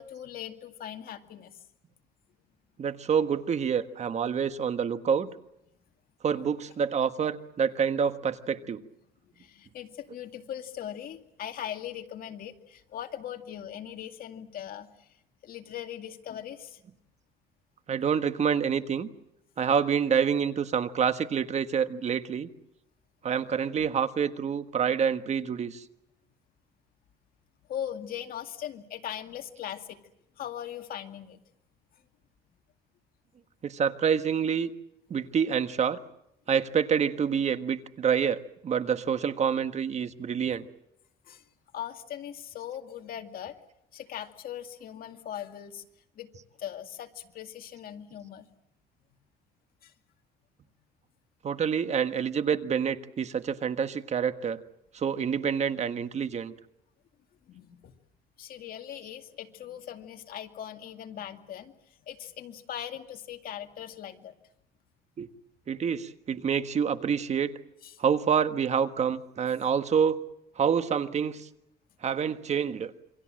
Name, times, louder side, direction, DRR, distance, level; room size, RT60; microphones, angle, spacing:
voice 1, 0.0-1.6 9.3-15.2 15.4-16.8 23.8-23.9 27.7-30.0 30.3-31.4 41.2-41.5 41.7-43.6 43.9-45.8 46.2-46.3 46.6-48.5 49.8-49.9 57.4-58.0 58.4-64.3 67.8-68.0, left 10 dB, 60° left, 6 dB, 2.2 m, -40 dB
voice 2, 2.8-5.3 6.2-8.8 17.9-19.1 19.6-22.5 23.2-25.8 33.6-34.7 35.1-36.0 36.5-40.7 51.4-54.6 54.9-56.5 65.2-65.3 65.7-67.5 68.0-70.2 70.6-71.5 72.0-72.9, right 7 dB, 40° right, 10 dB, 1.5 m, -27 dB
27.5 x 23.5 x 7.7 m, 0.83 s
cardioid pair, 110°, 17 cm